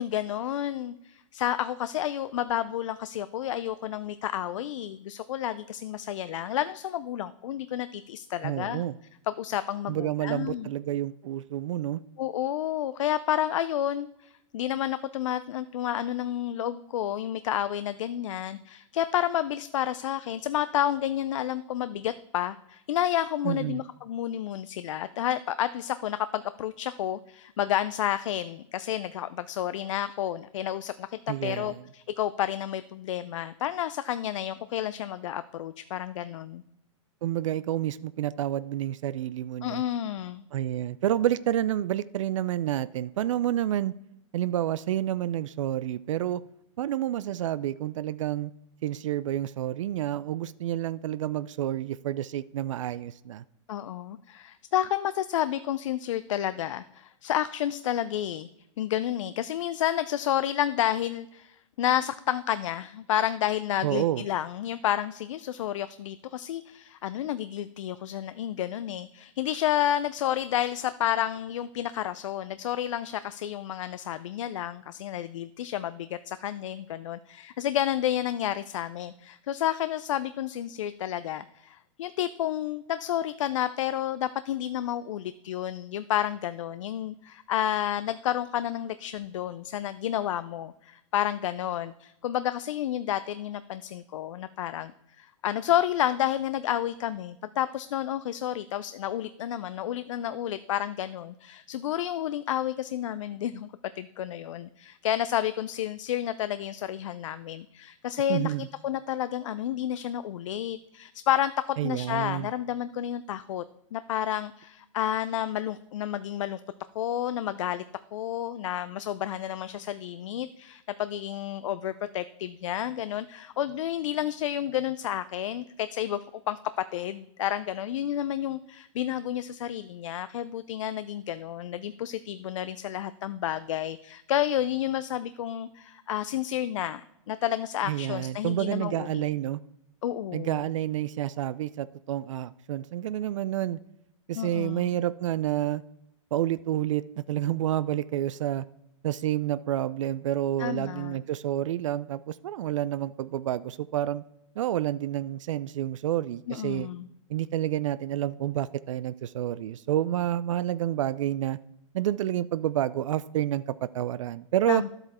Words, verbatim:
Gano'n. Sa ako kasi ayo mababaw lang kasi ako, eh, ayoko ng may kaaway, eh. Gusto ko lagi kasing masaya lang, lalo na sa magulang ko hindi ko natitiis talaga, Oo. 'pag usapang Kumbaga malambot magulang. talaga yung puso mo 'no? Oo, kaya parang ayun, 'di naman ako tuma tumaano ng loob ko yung may kaaway na ganyan. Kaya para mabilis para sa'kin, sa mga taong ganyan na alam kong mabigat pa, hinahayaan ko muna din Mm. makapagmuni-muni sila at ha at least ako nakapag-approach ako, magaan sa'kin. Kasi nagka nag-sorry na ako, kinausap na kita pero Ayan. ikaw pa rin ang may problema. Parang nasa kanya na yun kung kailan siya mag-a-approach, parang gano'n. Kumbaga ikaw mismo pinatawad mo na yung sarili mo 'no? Mm. Ayan, pero baliktaran nam baliktarin naman natin, paano mo naman halimbawa sa'yo naman nag-sorry, pero paano mo masasabi kung talagang sincere ba yung sorry niya o gusto niya lang talaga mag-sorry for the sake na maayos na? Oo. Sa'kin masasabi kong sincere talaga, sa actions talaga, eh, yung gano'n, eh. Kasi minsan nagso-sorry lang dahil nasaktan ka niya, parang dahil na-guilty Oo. lang, yung parang, "Sige so-sorry ako dito kasi ano, nagi-guilty ako sa na" yung gano'n, eh. Hindi siya nag-sorry dahil sa parang yung pinakarason, nag-sorry lang siya kasi yung mga nasabi niya lang, kasi nga na-guilty siya, mabigat sa kanya yung gano'n. Kasi gano'n din yung nangyari sa'min. So sa'kin masasabi kong sincere talaga, yung tipong nag-sorry ka na pero dapat hindi na mauulit yun, yung parang gano'n. Yung, ah, nagkaroon ka na ng leksyon dun sa na ginawa mo, parang gano'n. Kumbaga kasi yun yung dati yung napansin ko na parang, ah, nag-sorry lang dahil nga nag-away kami, pagtapos no'n, okey sorry, tapos naulit na naman, naulit na naulit, parang gano'n. Siguro yung huling away kasi namin din nung kapatid ko na yun, kaya nasabi kong sincere na talaga yung sorihan namin. Kasi Mhm. nakita ko na talagang ano, hindi na siya naulit. Ta's parang takot na siya, Ayan. naramdaman ko na yung takot na parang, ah, na malung na maging malungkot ako, na magalit ako, na masobrahan na naman siya sa limit, na pagiging overprotective niya, gano'n. Although hindi lang siya yung gano'n sa akin, kahit sa iba ko pang kapatid, parang gano'n. Yun naman yung binago niya sa sarili niya, kaya buti nga naging gano'n, naging positibo na rin sa lahat ng bagay. Kaya yun, yun yung masasabi kong, ah, sincere na, na talagang sa actions Ayan, na hindi kumbaga na mauulit. nag-a-align 'no? Oo. Nag-a-align na yung sinasabi sa totoong actions, ang ganda naman nun. Kasi Mm. mahirap nga na paulit-ulit na talagang bumabalik kayo sa sa same na problem, pero laging Tama. nagso-sorry lang tapos parang wala namang pagbabago. So parang nawawalan din ng sense yung sorry kasi Mm. hindi talaga natin alam kung bakit tayo nagso-sorry. So ma mahalagang bagay na nandun talaga yung pagbabago after ng kapatawaran. Pero Tama.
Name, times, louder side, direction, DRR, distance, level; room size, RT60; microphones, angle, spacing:
voice 1, 0.0-8.9 9.3-10.7 12.2-36.6 39.6-40.4 53.7-58.5 58.8-94.9 95.2-103.7 104.0-108.5 108.8-113.6 113.9-116.6 116.9-117.8 118.1-126.2 126.5-126.6 126.9-139.2 140.0-140.6 144.3-144.9 150.6-151.2 156.5-157.1 164.7-164.9, left 11 dB, 70° left, 14 dB, 0.5 m, -30 dB
voice 2, 8.4-8.9 9.9-12.0 23.4-23.8 31.3-31.8 37.2-39.8 40.5-43.9 44.3-46.4 46.8-48.5 48.8-53.4 63.8-64.2 108.3-108.7 111.8-112.5 137.9-139.6 140.3-143.8 144.3-145.8 146.3-147.0 147.3-148.6 149.0-154.2 154.6-156.9 157.3-161.6 161.9-164.8, right 12 dB, 70° right, 16 dB, 0.4 m, -29 dB
10.5 x 7.9 x 4.2 m, 0.84 s
hypercardioid pair, 140°, 17 cm